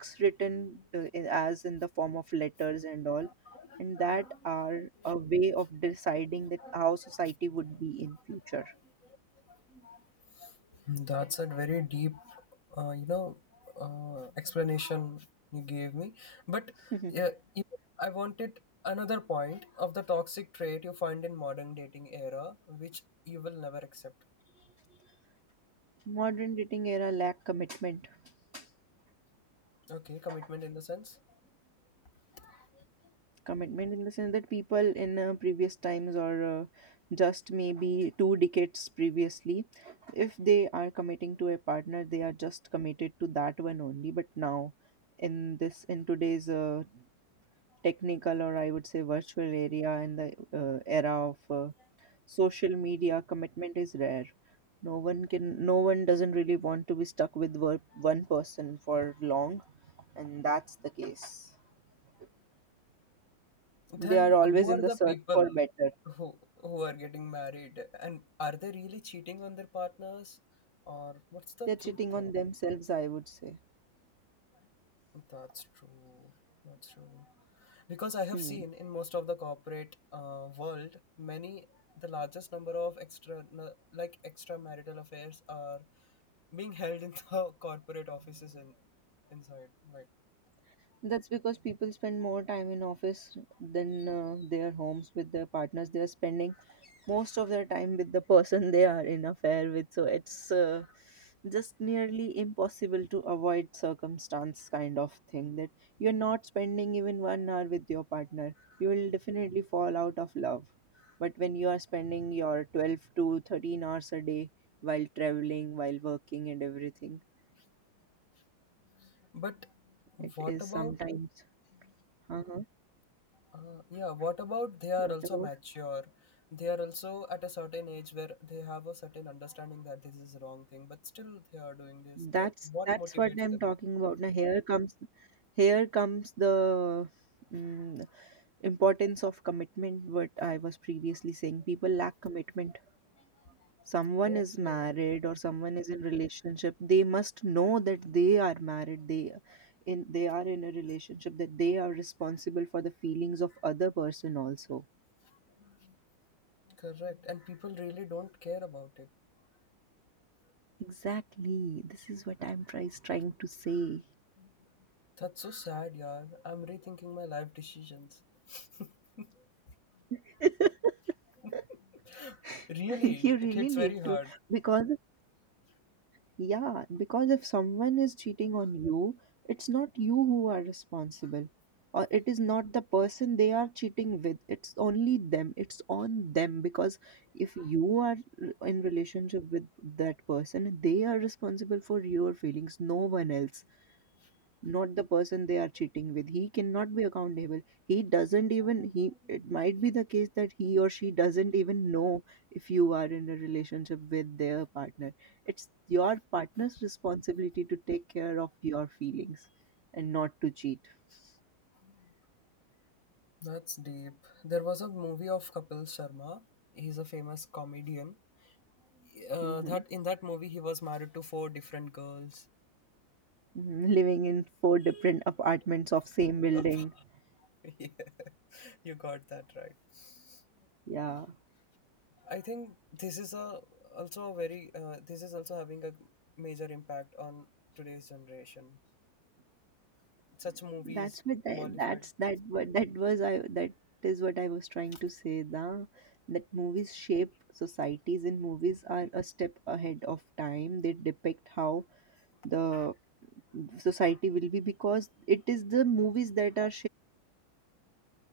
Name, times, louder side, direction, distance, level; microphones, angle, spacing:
voice 1, 0.0-3.3 3.8-8.7 17.0-17.2 26.1-28.0 28.5-28.7 33.5-44.7 45.2-46.9 47.8-51.7 52.3-54.3 54.8-59.6 60.2-60.6 61.0-61.5 64.0-65.9 71.7-73.6 78.3-78.5 91.0-96.5 96.8-105.7 106.0-108.5 108.8-110.6 111.2-114.5 114.8-117.2 120.2-121.3 122.3-122.6 125.0-125.5 132.2-132.5 132.9-134.9 135.6-137.1 137.5-142.7 143.9-154.8 160.8-164.0 170.1-171.0 171.5-171.6 172.4-174.2 174.5-175.0 176.4-179.2 179.5-181.5 181.9-193.6 194.6-197.6 197.9-209.5 209.9-211.3 219.4-219.8 223.5-226.9 230.9-231.3 240.9-243.7 244.0-247.3 247.6-251.8 252.4-252.9 253.5-256.9, right 6 dB, 55° right, 0.7 m, -31 dB
voice 2, 3.2-4.4 4.8-5.1 6.6-6.7 8.0-8.1 8.4-8.8 9.5-10.0 10.3-12.4 12.7-15.3 15.5-17.6 18.0-18.6 18.8-24.1 29.9-31.2 32.3-32.8 63.9-65.5 66.1-70.4 70.9-72.3 75.1-76.3 76.6-81.7 82.0-85.9 86.5-88.7 89.3-90.1 92.2-92.3 108.6-108.8 111.0-111.2 119.0-121.0 121.7-121.9 123.5-133.4 137.6-137.8 143.2-143.3 144.3-145.0 155.6-156.0 156.7-159.1 163.7-163.9 164.4-164.5 165.2-168.2 168.5-169.3 171.4-171.8 172.1-172.4 172.7-174.3 178.6-178.7 187.6-187.7 205.0-205.1 211.8-212.1 213.4-216.4 216.7-218.5 219.0-222.5 226.5-226.8 227.6-230.4 232.2-236.1 236.4-237.5 237.8-238.8 240.4-241.2 241.5-242.0 244.9-245.0 252.7-252.9, left 5 dB, 40° left, 2.2 m, -39 dB
omnidirectional pair, 2.2 m